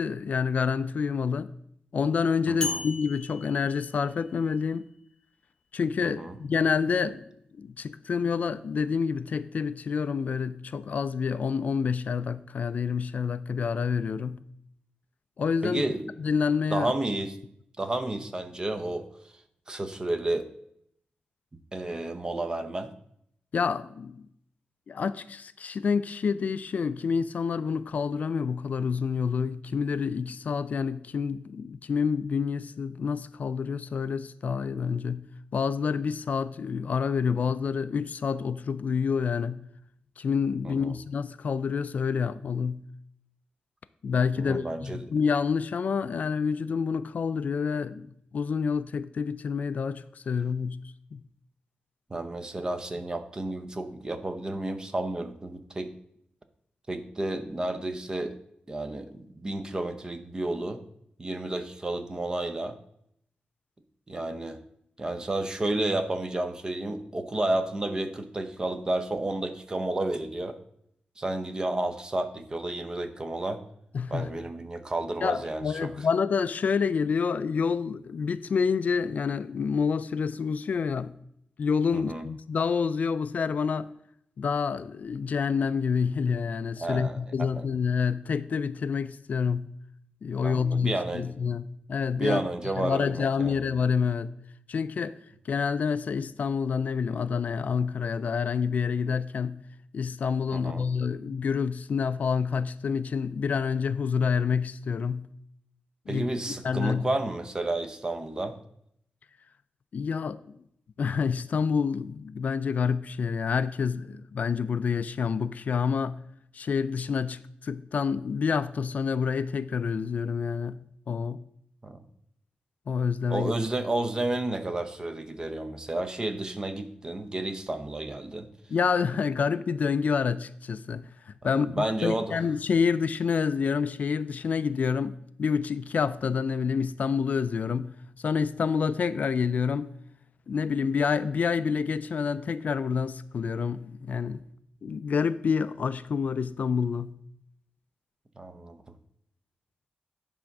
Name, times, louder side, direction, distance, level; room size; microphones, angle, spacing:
voice 1, 0.0-1.5 1.9-4.9 5.7-7.2 7.6-14.4 15.4-15.8 16.2-16.9 23.5-24.2 24.9-35.3 35.5-39.7 40.2-42.8 44.0-48.1 48.3-50.8 51.1-51.2 73.9-74.3 75.2-81.1 81.6-83.9 84.4-89.7 90.2-92.4 92.8-94.3 94.7-95.1 95.5-99.6 99.9-105.3 106.1-107.1 109.9-110.6 111.0-116.2 116.5-121.4 122.9-123.5 128.7-137.9 138.2-139.9 140.5-144.4 144.8-147.2, left 6 dB, 55° left, 0.3 m, -28 dB
voice 2, 2.5-2.8 6.0-6.4 15.6-16.1 16.7-17.4 17.8-19.0 19.7-20.5 21.7-22.9 40.6-41.0 44.4-45.1 52.1-55.9 56.9-58.4 58.7-60.8 61.2-62.7 64.1-64.6 65.0-70.6 71.2-73.6 74.1-76.1 81.9-82.3 86.8-87.7 90.4-91.3 92.2-93.6 100.5-100.9 106.1-108.6 121.8-122.0 123.3-128.5 131.5-132.4 148.4-148.8, right 2 dB, 25° right, 0.7 m, -31 dB
sound 1, 2.6-4.7, left 3 dB, 15° left, 1.5 m, -36 dB
10.0 x 3.5 x 5.9 m
wide cardioid pair, 120°, 3 cm